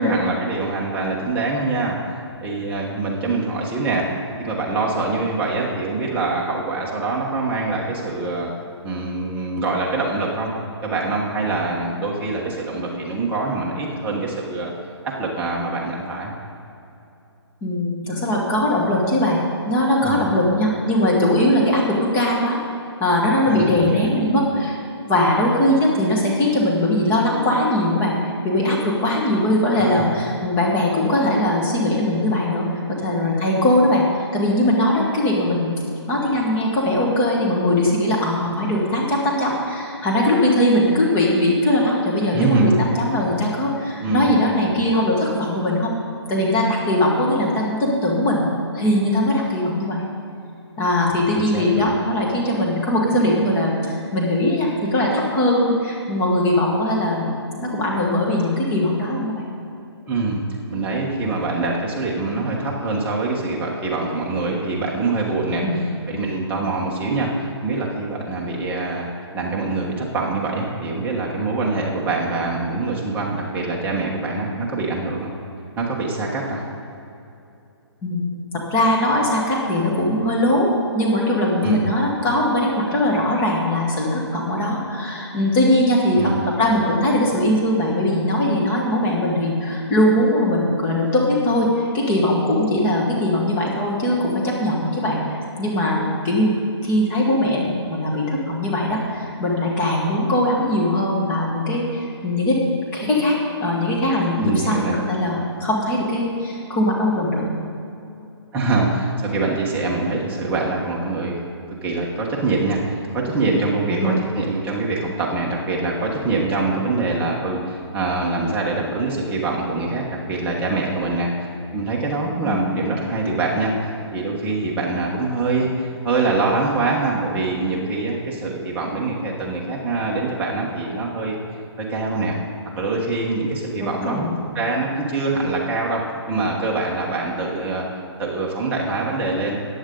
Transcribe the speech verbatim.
Hẳn là cái điều hoàn toàn là chính đáng đó nha. Thì, à, mình cho mình hỏi xíu nè, khi mà bạn lo sợ như vậy á, thì hông biết là hậu quả sau đó nó có mang lại cái sự, ờ, ừm, gọi là, cái động lực hông cho bạn hông? Hay là đôi khi là cái sự động lực thì nó cũng có nhưng mà nó ít hơn cái sự, ờ, áp lực, à, mà bạn nhận phải? Ừm, thực sự là có động lực chứ bạn, nó nó có động lực nha, nhưng mà chủ yếu là cái áp lực nó cao quá, ờ, nó nó bị đè nén đi mất. Và đôi khi á thì nó sẽ khiến cho mình bởi vì lo lắng quá nhiều á bạn, vì bị áp lực quá nhiều bởi vì có thể là, ừm, bạn bè cũng có thể là suy nghĩ là mình như vậy nữa, có thể là thầy cô đó bạn. Tại vì như mình nói đó, cái việc mà mình nói tiếng Anh nghe có vẻ ô kê thì mọi người đều suy nghĩ là, ờ, phải được tám chấm, tám chấm. Thành ra cái lúc đi thi mình cứ bị bị cứ lo lắng, trời, bây giờ nếu mà hông được tám chấm là người ta có nói gì đó này kia hông, rồi thất vọng về mình hông? Tại vì người ta đặt kỳ vọng có nghĩa là người ta tin tưởng mình thì người ta mới đặt kỳ vọng như vậy. À, thì tuy Chính nhiên xác thì đó, luôn. nó lại khiến cho mình có một cái số điểm, gọi là, mình nghĩ nha, thì có lẽ thấp hơn mọi người kỳ vọng, có thể là nó cũng ảnh hưởng bởi vì những cái kỳ vọng đó luôn á bạn. Ừm, mình thấy khi mà bạn đạt cái số điểm nó hơi thấp hơn so với cái sự vọng kỳ vọng của mọi người thì bạn cũng hơi buồn nè. Ừm. Vậy mình tò mò một xíu nha, hông biết là khi bạn, à, bị, à, làm cho mọi người bị thất vọng như vậy á, thì hông biết là cái mối quan hệ của bạn và những người xung quanh, đặc biệt là cha mẹ của bạn á, nó có bị ảnh hưởng hông? Nó có bị xa cách hông? Ừm, thật ra nói xa cách thì nó cũng hơi lố, nhưng mà nói chung là như mình Ừm. nói á, có một cái nét mặt rất là rõ ràng là sự thất vọng ở đó. Ừm, tuy nhiên nha thì thật Ừm. thật ra mình vẫn thấy được cái sự yêu thương bạn, bởi vì nói gì nói bố mẹ mình thì luôn muốn là mình, gọi là, được tốt nhất thôi, cái kỳ vọng cũng chỉ là cái kỳ vọng như vậy thôi chứ cũng phải chấp nhận chứ bạn. Nhưng mà, kiểu như, khi thấy bố mẹ mình là bị thất vọng như vậy đó, mình lại càng muốn cố gắng nhiều hơn vào những cái những cái cái khác, ờ, những cái khác là những nhịp Mình xanh hiểu để nè. có thể là không thấy được cái khuôn mặt của mình nữa. Sau khi bạn chia sẻ mình thấy thực sự bạn là một người cực kỳ là có trách nhiệm nha, có trách nhiệm trong công việc, có trách nhiệm trong cái việc học tập nè, đặc biệt là có trách nhiệm trong cái vấn đề là, ừ, ờ, làm sao để đáp ứng cái sự kỳ vọng của người khác, đặc biệt là cha mẹ của mình nè. Mình thấy cái đó cũng là một điểm rất hay từ bạn nha. Thì đôi khi thì bạn, à, cũng hơi hơi là lo lắng quá ha, bởi vì nhiều khi á, cái sự kỳ vọng đến người khác từ người khác, a, đến cho bạn á thì nó hơi hơi cao nè, hoặc là đôi khi những cái sự kỳ vọng Đúng đó rồi. thực ra nó cũng chưa hẳn là cao đâu, nhưng mà cơ bản là bạn tự, ờ, tự phóng đại hóa vấn đề lên.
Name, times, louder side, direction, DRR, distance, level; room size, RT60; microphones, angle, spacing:
voice 1, 0.0-2.0 2.4-4.1 4.4-8.5 8.8-10.5 10.8-14.7 15.0-16.3 20.0-20.2 23.5-24.1 29.7-30.1 42.3-42.8 44.0-44.4 51.4-51.9 60.1-60.4 60.7-75.3 75.8-76.6 81.6-81.9 86.1-86.5 104.4-105.0 108.5-111.4 111.8-131.3 131.8-132.4 132.7-134.3 134.5-137.8 138.2-139.6, right 3 dB, 10° right, -3 dB, 1.2 m, -24 dB
voice 2, 17.6-19.4 19.6-22.6 23.0-24.8 25.1-34.0 34.3-35.7 36.1-45.9 46.3-48.4 48.7-50.0 50.8-59.4 65.6-65.8 78.0-78.2 78.7-86.3 86.6-96.5 96.8-107.6 113.9-114.2 122.4-122.7 133.8-134.3, left 1 dB, 15° left, -3 dB, 1.6 m, -20 dB
14.5 x 9.6 x 3.9 m, 2.7 s
hypercardioid pair, 160°, 15 cm